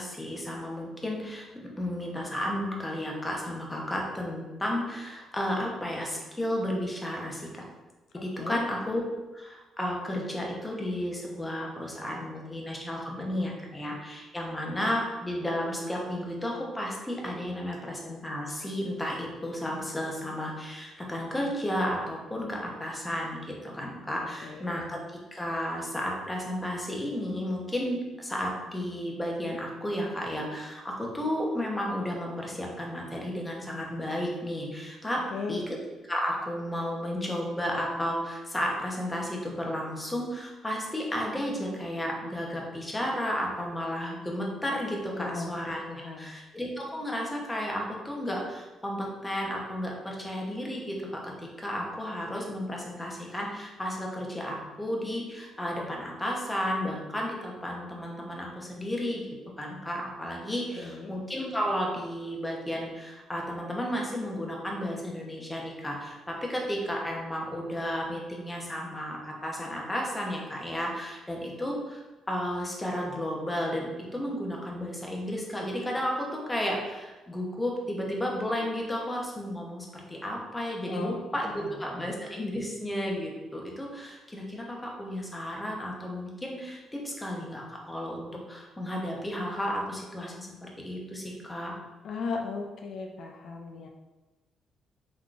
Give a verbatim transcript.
sih, sama mungkin, mmm, minta saran kali ya Kak, sama Kakak tentang, eee, apa ya, skill berbicara sih Kak. Jadi tuh kan aku, eee, kerja itu di sebuah perusahaan multinational company ya Kak ya, yang mana di dalam setiap minggu itu aku pasti ada yang namanya presentasi, entah itu sam sesama rekan kerja ataupun ke atasan gitu kan Kak. Oke. Nah, ketika saat presentasi ini, mungkin saat di bagian aku ya Kak ya, aku tuh memang udah mempersiapkan materi dengan sangat baik nih. Tapi Oke. ketika aku mau mencoba atau saat presentasi itu berlangsung, pasti ada aja kayak gagap bicara atau malah gemetar gitu Kak Oh, suaranya. paham. Jadi tuh aku ngerasa kayak aku tuh nggak kompeten atau nggak percaya diri gitu Kak, ketika aku harus mempresentasikan hasil kerja aku di, eee, depan atasan, bahkan di depan teman-teman aku sendiri gitu kan Kak. Apalagi Oke. mungkin kalau di bagian, eee, teman-teman masih menggunakan bahasa Indonesia nih Kak. Tapi ketika emang udah meeting-nya sama atasan-atasan ya Kak ya, dan itu, eee, secara global dan itu menggunakan bahasa Inggris Kak. Jadi kadang aku tuh kayak gugup, tiba-tiba blank gitu, aku harus ngomong seperti apa ya, jadi Oh, lupa gitu paham. Kak bahasa Inggrisnya gitu. Itu kira-kira Kakak punya saran atau mungkin tips kali nggak Kak, kalau untuk menghadapi hal-hal atau situasi seperti itu sih Kak? Ah, oke, paham ya.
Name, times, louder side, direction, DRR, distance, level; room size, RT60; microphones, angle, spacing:
voice 1, 0.0-7.5 8.1-9.0 9.3-35.2 35.5-35.8 36.1-51.0 51.2-59.2 59.6-91.7, equal, 15° left, -1 dB, 0.8 m, -33 dB
voice 2, 8.1-8.6 24.4-24.7 35.3-35.7 45.2-45.6 45.9-46.3 60.8-61.1 80.8-81.2 81.5-81.7 92.0-93.9, left 4 dB, 65° left, 2 dB, 0.3 m, -36 dB
3.8 x 3.0 x 2.4 m, 1.2 s
cardioid pair, 90°, 0 cm